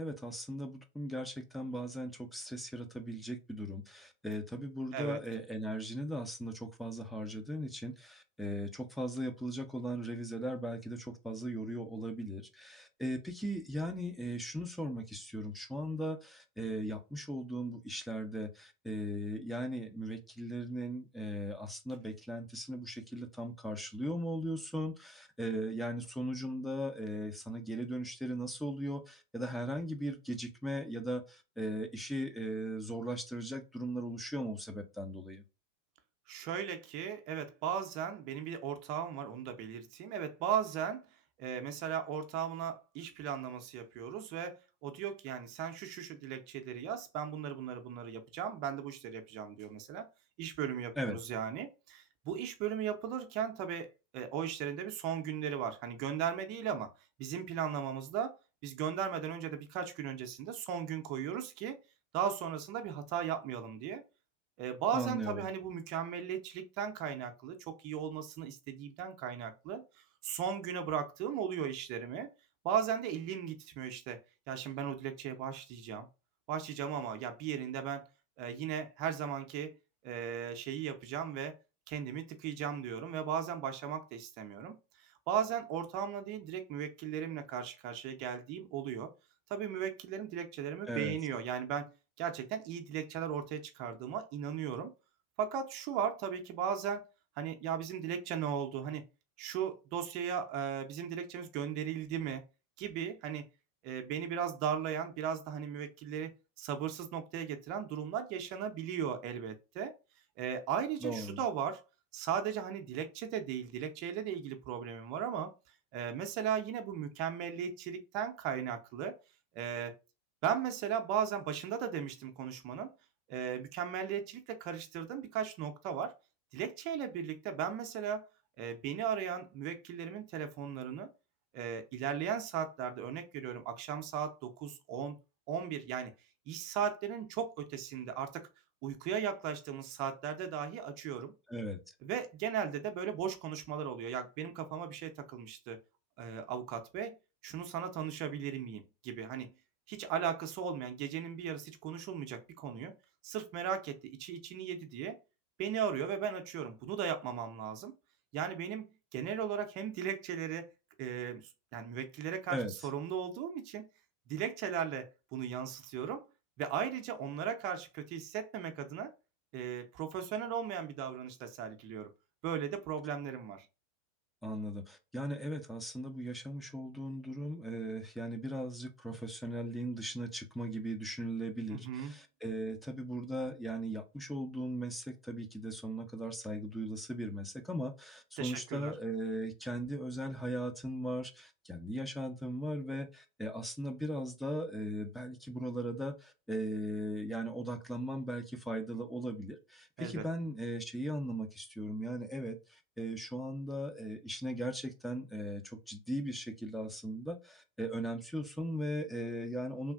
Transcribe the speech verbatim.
Evet, aslında bu durum gerçekten bazen çok stres yaratabilecek bir durum. Eee, tabii burada, Evet. eee, enerjini de aslında çok fazla harcadığın için, eee, çok fazla yapılacak olan revizeler belki de çok fazla yoruyor olabilir. Eee, peki, yani, eee, şunu sormak istiyorum. Şu anda, eee, yapmış olduğun bu işlerde, eee, yani, müvekkillerinin, eee, aslında beklentisini bu şekilde tam karşılıyor mu oluyorsun? Eee, yani, sonucunda, eee, sana geri dönüşleri nasıl oluyor? Ya da herhangi bir gecikme ya da, eee, işi, eee, zorlaştıracak durumlar oluşuyor mu bu sebepten dolayı? Şöyle ki, evet, bazen benim bir ortağım var, onu da belirteyim. Evet, bazen, eee, mesela ortağımla iş planlaması yapıyoruz ve o diyor ki, yani, "Sen şu, şu, şu dilekçeleri yaz, ben bunları, bunları, bunları yapacağım, ben de bu işleri yapacağım." diyor mesela. İş bölümü Evet, yapıyoruz yani. Bu iş bölümü yapılırken tabii, eee, o işlerin de bir son günleri var. Hani, gönderme değil ama bizim planlamamızda biz göndermeden önce de birkaç gün öncesinde son gün koyuyoruz ki daha sonrasında bir hata yapmayalım diye. Eee, bazen tabii, anlıyorum. hani, bu mükemmeliyetçilikten kaynaklı, çok iyi olmasını istediğimden kaynaklı son güne bıraktığım oluyor işlerimi. Bazen de elim gitmiyor işte. Ya, şimdi ben o dilekçeye başlayacağım. Başlayacağım ama ya bir yerinde ben, eee, yine her zamanki, eee, şeyi yapacağım ve kendimi tıkayacağım diyorum ve bazen başlamak da istemiyorum. Bazen ortağımla değil, direkt müvekkillerimle karşı karşıya geldiğim oluyor. Tabii müvekkillerim dilekçelerimi Evet, beğeniyor. Yani ben gerçekten iyi dilekçeler ortaya çıkardığıma inanıyorum. Fakat şu var, tabii ki bazen, hani, "Ya, bizim dilekçe ne oldu? Hani, şu dosyaya, eee, bizim dilekçemiz gönderildi mi?" gibi, hani, eee, beni biraz darlayan, biraz da, hani, müvekkilleri sabırsız noktaya getiren durumlar yaşanabiliyor elbette. Eee, ayrıca şu doğru. da var, sadece, hani, dilekçe de değil, dilekçeyle de ilgili problemim var ama, eee, mesela yine bu mükemmeliyetçilikten kaynaklı, eee ben mesela bazen başında da demiştim konuşmanın, eee, mükemmeliyetçilikle karıştırdığım birkaç nokta var. Dilekçeyle birlikte ben mesela, eee, beni arayan müvekkillerimin telefonlarını, eee, ilerleyen saatlerde örnek veriyorum akşam saat dokuz, on, on bir yani iş saatlerinin çok ötesinde artık uykuya yaklaştığımız saatlerde dahi açıyorum. Evet, Ve genelde de böyle boş konuşmalar oluyor. "Ya, benim kafama bir şey takılmıştı, eee, avukat bey. Şunu sana tanışabilir miyim?" gibi. Hani, hiç alakası olmayan, gecenin bir yarısı hiç konuşulmayacak bir konuyu sırf merak etti, içi içini yedi diye beni arıyor ve ben açıyorum. Bunu da yapmamam lazım. Yani, benim genel olarak hem dilekçeleri, eee, yani, müvekkillere karşı evet. sorumlu olduğum için dilekçelerle bunu yansıtıyorum ve ayrıca onlara karşı kötü hissetmemek adına Eee, profesyonel olmayan bir davranış da sergiliyorum. Böyle de problemlerim var. Anladım. Yani, evet, aslında bu yaşamış olduğun durum, eee, yani, birazcık profesyonelliğin dışına çıkma gibi Hı düşünülebilir. hı. Eee, tabii burada, yani, yapmış olduğun meslek tabii ki de sonuna kadar saygı duyulası bir meslek ama sonuçta, Teşekkürler. eee, kendi özel hayatın var, kendi yaşantın var ve, eee, aslında biraz da, eee, belki buralara da, eee, yani, odaklanman belki faydalı olabilir. Peki Elbette. ben, eee, şeyi anlamak istiyorum, yani, evet, Eee, şu anda, eee, işine gerçekten, eee, çok ciddi bir şekilde aslında, eee, önemsiyorsun ve, eee, yani, onu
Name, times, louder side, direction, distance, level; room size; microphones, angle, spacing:
voice 1, 0.0-35.4 51.0-51.2 64.9-65.5 90.9-91.2 111.0-111.4 141.5-141.8 162.5-162.7 174.4-209.9, right 1 dB, 5° left, 0.6 m, -38 dB
voice 2, 36.3-41.0 41.4-44.6 44.8-50.0 50.4-53.9 54.1-56.9 57.2-58.4 58.6-61.8 62.1-64.0 64.6-69.8 70.2-72.3 72.6-74.2 74.5-76.1 76.5-78.0 78.4-79.8 80.0-81.5 81.9-84.7 85.3-89.1 89.5-91.9 92.2-94.9 95.4-97.1 97.4-99.0 99.4-102.4 102.8-103.5 103.8-106.3 106.6-109.9 110.4-111.8 112.1-115.5 115.9-119.1 119.5-119.9 120.4-122.9 123.3-126.1 126.5-128.3 128.6-131.1 131.5-135.2 135.5-136.1 136.5-138.4 138.8-141.3 142.0-145.8 146.2-147.2 147.4-149.5 149.9-152.9 153.2-155.2 155.6-157.9 158.3-160.7 161.0-162.6 162.8-163.8 164.3-166.2 166.6-169.1 169.5-172.1 172.4-173.7 181.7-182.1 188.4-188.9 200.0-200.2, right 8 dB, 55° right, 0.6 m, -37 dB
3.3 x 2.4 x 2.4 m
hypercardioid pair, 95°, 0 cm